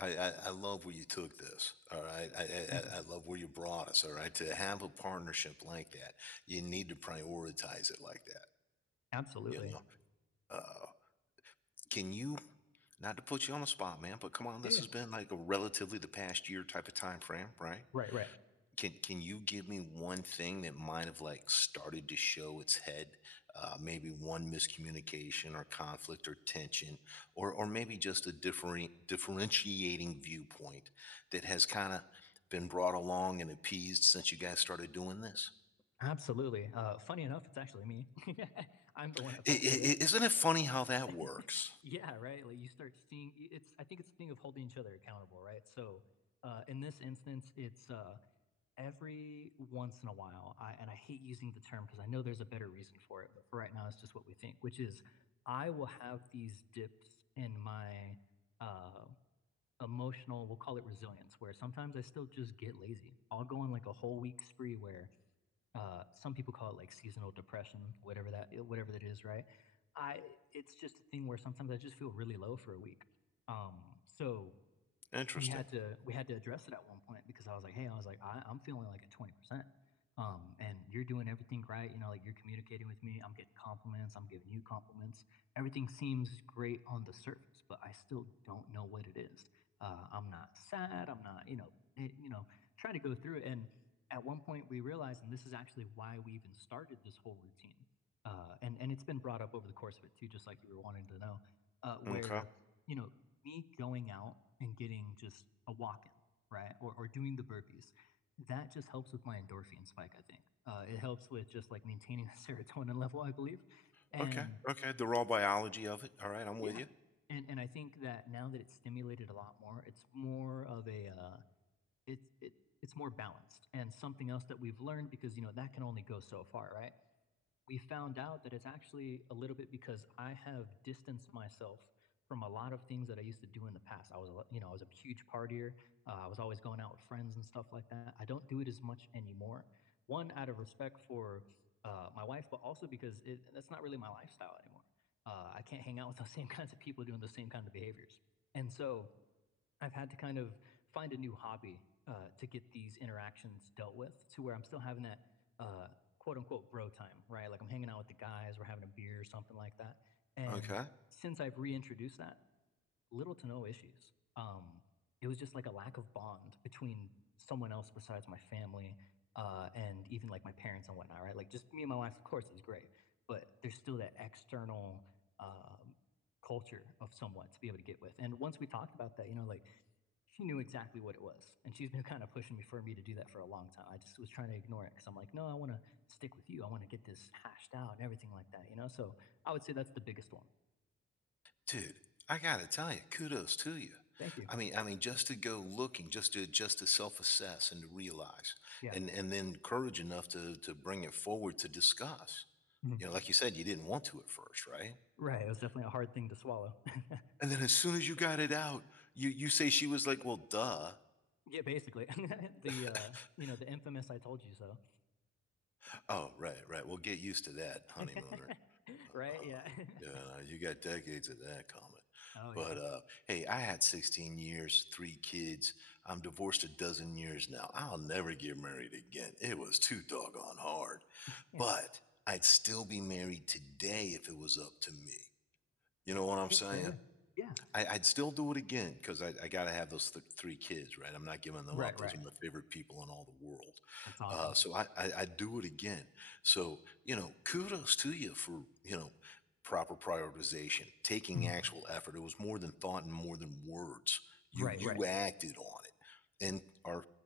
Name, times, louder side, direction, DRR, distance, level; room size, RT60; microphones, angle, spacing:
voice 1, 0.0-8.5 9.5-9.8 10.5-10.9 11.4-11.5 11.9-12.5 13.0-17.8 18.2-18.3 18.8-35.5 39.1-41.7 75.1-75.6 102.1-102.4 114.2-116.9 160.5-160.9 191.7-191.9 192.3-202.4 203.0-205.0 207.4-211.0 212.7-213.6 215.8-218.3 220.0-231.9 232.3-235.2 236.1-236.9 237.7-249.4 249.6-257.1, left 4 dB, 5° left, 10 dB, 0.4 m, -39 dB
voice 2, 9.1-9.8 14.6-14.8 17.9-18.3 36.0-39.9 41.8-43.6 43.9-46.0 46.4-48.2 48.8-55.2 55.5-56.9 57.4-58.2 58.6-59.2 59.8-65.1 65.7-72.9 73.5-74.5 75.4-79.6 80.2-87.4 87.7-91.7 92.0-93.7 94.1-97.7 98.2-101.4 101.8-102.5 102.9-103.1 103.4-104.3 104.6-106.0 106.5-108.1 108.4-114.6 116.6-116.9 117.3-121.4 122.1-122.5 122.8-126.9 127.7-131.8 132.3-139.6 140.1-141.4 141.8-144.8 145.3-148.2 148.5-149.1 149.8-151.8 152.1-155.2 155.6-155.9 156.2-159.9 160.4-160.8 161.2-162.4 163.1-164.1 164.4-164.8 165.2-167.1 167.4-169.1 169.3-175.0 175.4-175.9 176.4-179.8 180.3-190.4 194.2-194.5 198.8-199.0 202.8-203.0 205.2-207.2 211.5-214.8 217.9-218.6 218.9-220.0 220.7-220.8 222.3-222.8 231.3-231.6 236.5-237.0 237.4-237.6 241.7-242.2 244.0-244.5 251.3-251.5 254.5-255.0, left 9 dB, 65° left, 14 dB, 0.5 m, -46 dB
17.5 x 7.5 x 8.3 m, 1.1 s
supercardioid pair, 40°, 30 cm